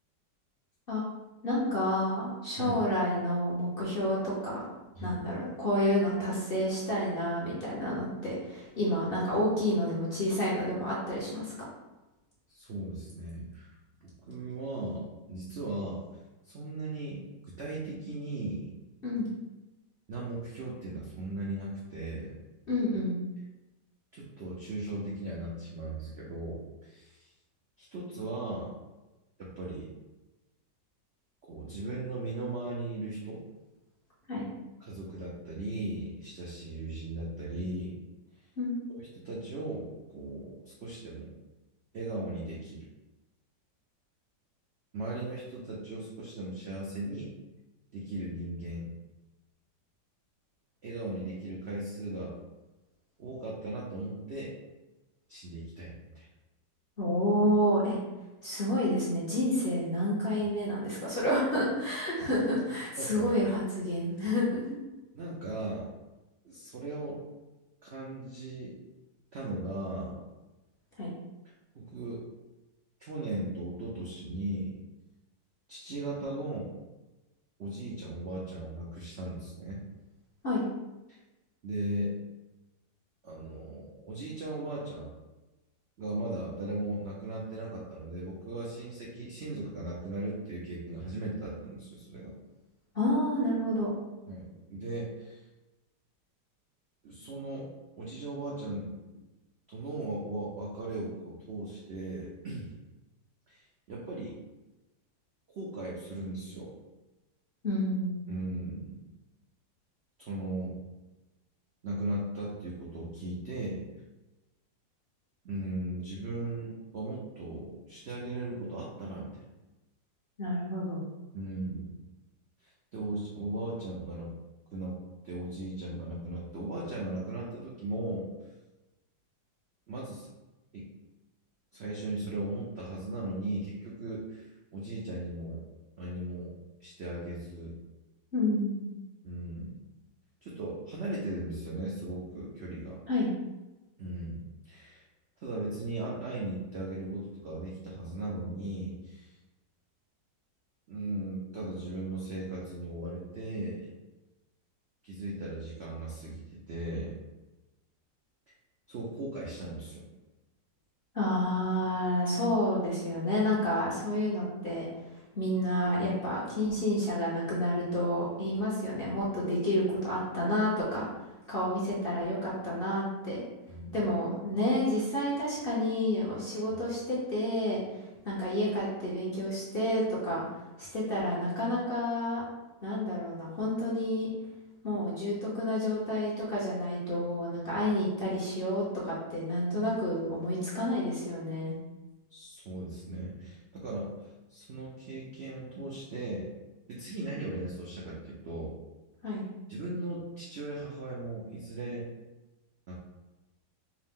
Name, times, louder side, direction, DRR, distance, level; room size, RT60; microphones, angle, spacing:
voice 1, 1.4-4.7 5.0-11.5 19.0-19.3 22.7-23.2 34.3-34.4 38.6-38.7 57.0-58.0 58.4-64.7 71.0-71.1 80.4-80.6 92.9-93.9 107.6-108.2 120.4-121.1 138.3-138.9 143.1-143.3 161.1-164.8 165.1-171.1 171.5-173.4 173.9-180.4 180.8-182.4 182.8-184.3 184.8-191.7 199.2-199.5, left 1 dB, 45° left, -7 dB, 0.7 m, -29 dB
voice 2, 12.5-13.7 14.0-16.0 16.4-18.7 20.1-22.4 24.1-27.3 27.8-28.7 29.4-29.9 31.4-33.4 34.8-38.0 38.9-41.3 41.9-42.9 44.9-47.3 47.9-48.9 50.8-52.3 53.2-54.5 55.3-56.3 63.0-63.3 65.1-65.9 66.4-67.2 67.8-68.8 69.3-70.2 71.7-72.2 73.0-74.8 75.7-76.7 77.6-79.8 81.6-82.1 83.2-85.1 86.0-92.3 94.3-95.4 97.0-97.7 98.0-99.2 99.7-102.7 103.5-104.4 105.5-106.7 108.3-109.0 110.2-110.8 111.8-113.8 115.4-119.4 121.3-121.9 122.6-124.3 124.7-125.0 125.2-128.3 129.9-130.3 130.7-130.9 131.7-135.7 136.0-136.5 136.8-137.8 139.2-139.8 140.4-143.0 144.0-145.0 145.4-149.3 150.9-153.9 155.0-157.2 158.9-160.0 173.7-174.0 192.3-194.1 194.5-196.5 196.9-198.7 199.7-202.1 202.9-203.0, right 2 dB, 70° right, -4 dB, 0.6 m, -37 dB
4.8 x 2.1 x 3.5 m, 1.1 s
omnidirectional pair, 1.9 m